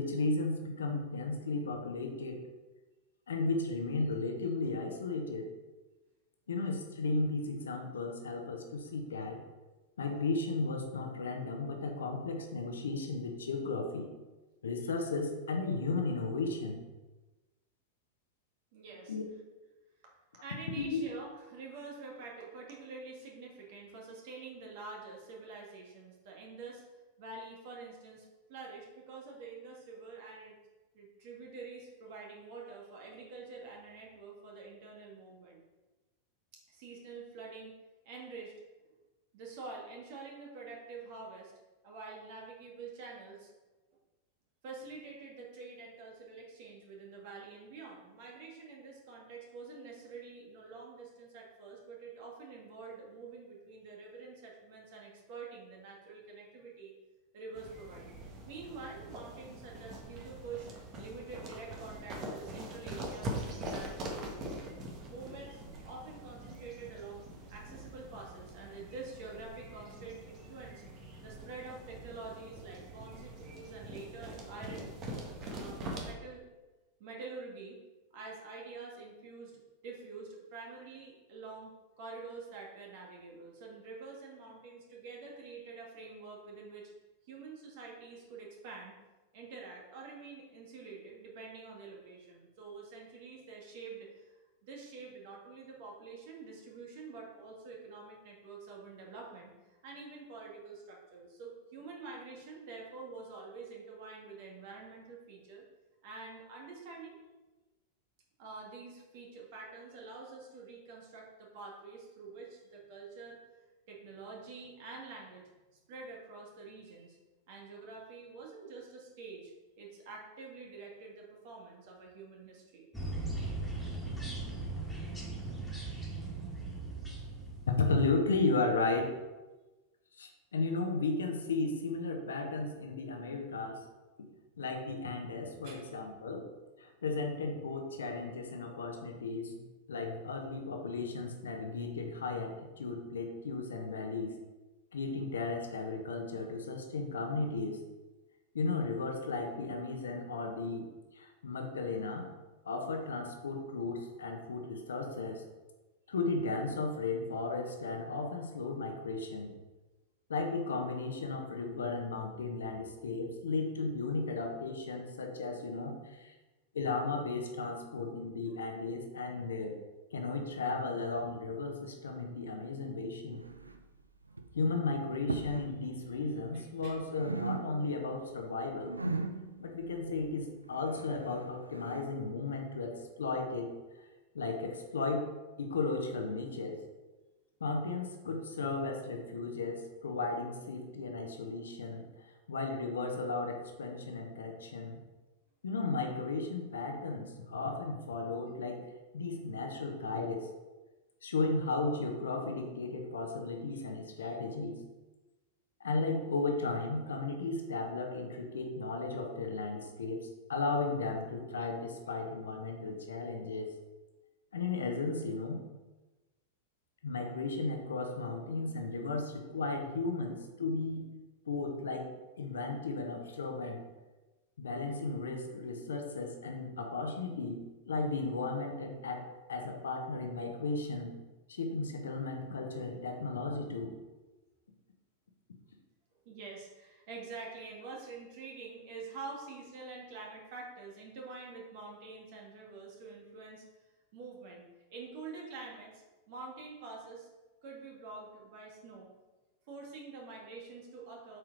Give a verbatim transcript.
which regions become densely populated and which remain relatively isolated. You know, studying these examples help us to see that migration was not random but a complex negotiation with geography, resources, and human innovation. Yes. And in Asia, rivers were pat- particularly significant for sustaining the larger civilizations. The Indus Valley, for instance, flourished because of the Indus River and its tributaries providing water for agriculture and a network for the internal movement. Seasonal flooding enriched the soil, ensuring the productive harvest, while navigable channels facilitated the trade and cultural exchange within the valley and beyond. Migration in this context wasn't necessarily no long distance at first, but it often involved moving between the riverine settlements and exploiting the natural connectivity rivers provide. Meanwhile, mountains such as Hindu Kush limited direct contact with the Central Asia and movements often concentrated along accessible passes, and with this geographic constraint influenced the spread of technologies like bronze tools and later iron uh, metal, metallurgy as ideas infused diffused primarily along corridors that were navigable. So rivers and mountains together created a framework within which human societies could expand, interact, or remain insulated depending on their location. So over centuries, they shaped this shaped not only the population distribution but also economic networks, urban development, and even political structures. So, human migration, therefore, was always intertwined with the environmental feature, and understanding uh, these feature patterns allows us to reconstruct the pathways through which the culture, technology, and language spread across the regions. And geography wasn't just a stage, it's actively directed the performance of a human history. Absolutely, you are right. And you know, we can see similar patterns in the Americas, like the Andes, for example, presented both challenges and opportunities, like early populations navigated high altitude plateaus and valleys, creating terraced agriculture to sustain communities. You know, rivers like the Amazon or the Magdalena offer transport routes and food resources through the dense of rainforest and often slowed migration. Like the combination of river and mountain landscapes lead to unique adaptations such as, you know, Ilama-based transport in the Andes and uh, canoe travel along river system in the Amazon basin. Human migration in these regions was uh, not only about survival, but we can say it is also about optimizing movement to exploit it, like exploit ecological niches. Mountains could serve as refuges, providing safety and isolation, while rivers allowed expansion and connection. You know, migration patterns often followed like these natural guides, showing how geography dictated possibilities and strategies. And like over time, communities developed intricate knowledge of their landscapes, allowing them to thrive despite environmental challenges. And in essence, you know, migration across mountains and rivers required humans to be both like inventive and observant, balancing risk, resources, and opportunity, like the environment can act as a partner in migration, shaping settlement, culture, and technology too. Yes, exactly. And what's intriguing is how seasonal and climate factors intertwine with mountains and rivers to influence movement. In colder climates, mountain passes could be blocked by snow, forcing the migrations to occur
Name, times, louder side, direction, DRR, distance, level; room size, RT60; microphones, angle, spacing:
voice 1, 0.0-2.4 3.3-5.5 6.5-9.4 10.0-14.1 14.6-16.8 19.1-19.2 20.8-21.0 127.8-129.1 130.1-133.8 134.6-136.5 136.8-139.6 139.9-144.4 144.9-147.8 148.5-152.3 152.6-155.4 156.1-159.5 160.3-166.3 166.7-169.7 170.1-173.4 174.5-178.9 179.6-184.1 184.3-185.3 185.6-186.8 187.6-195.0 195.6-198.8 199.1-200.5 201.2-204.8 205.8-213.7 214.5-215.6 217.0-221.0 221.5-222.1 222.4-223.9 224.6-229.2 229.5-231.2 231.5-233.9, left 3 dB, 70° left, 4 dB, 1.2 m, -35 dB
voice 2, 18.7-19.2 20.0-26.8 27.2-30.5 30.9-35.6 36.7-37.8 38.1-38.5 39.3-41.5 41.8-43.5 44.6-56.9 57.3-58.1 58.4-60.7 61.0-63.9 64.2-64.6 65.1-67.2 67.5-70.8 71.2-74.9 75.5-76.4 77.0-77.8 78.1-86.9 87.3-88.9 89.3-105.6 106.0-107.2 108.4-117.2 117.5-122.9 135.6-135.8 168.5-168.7 172.6-172.7 176.5-177.0 236.3-243.8 244.1-244.6 244.9-247.3 247.6-249.1 249.7-251.4, right 4 dB, 50° right, -1 dB, 2.1 m, -47 dB
sound 1, 57.6-76.1, right 1 dB, 35° right, 1.4 m, -44 dB
sound 2, 122.9-128.0, right 2 dB, ahead, 2.3 m, -38 dB
sound 3, 173.3-174.0 174.3-174.6 175.2-175.7 176.0-176.9 177.1-178.1 178.4-182.1, right 3 dB, 80° right, 0.5 m, -39 dB
7.9 x 4.7 x 4.8 m, 1.1 s
figure-of-eight pair, 90°, 0 cm